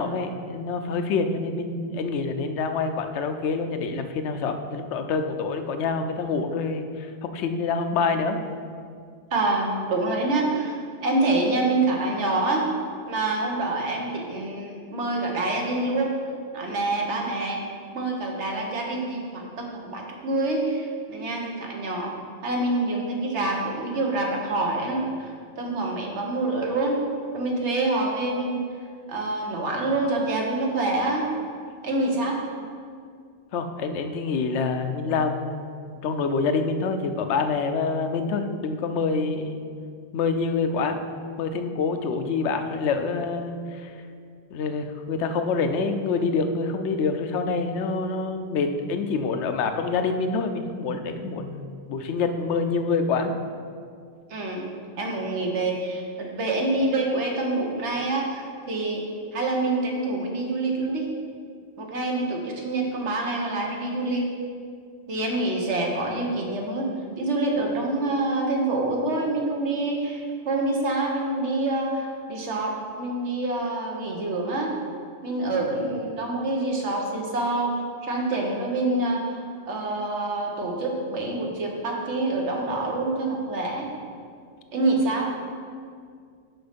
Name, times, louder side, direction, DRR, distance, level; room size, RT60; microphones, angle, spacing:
voice 1, 0.0-8.4 31.7-31.8 33.5-39.7 40.1-41.0 41.4-43.9 44.5-53.3, left 4 dB, 85° left, 7 dB, 0.9 m, -26 dB
voice 2, 9.3-12.7 13.1-16.1 16.5-17.6 17.9-22.1 22.4-27.0 27.3-28.6 29.1-31.3 31.8-32.4 54.3-54.7 55.0-59.0 59.3-61.1 61.8-64.3 65.1-74.8 75.2-79.4 79.7-83.9 84.7-85.3, right 2 dB, 85° right, 0 dB, 1.4 m, -26 dB
6.0 x 5.4 x 5.1 m, 2.2 s
omnidirectional pair, 1.1 m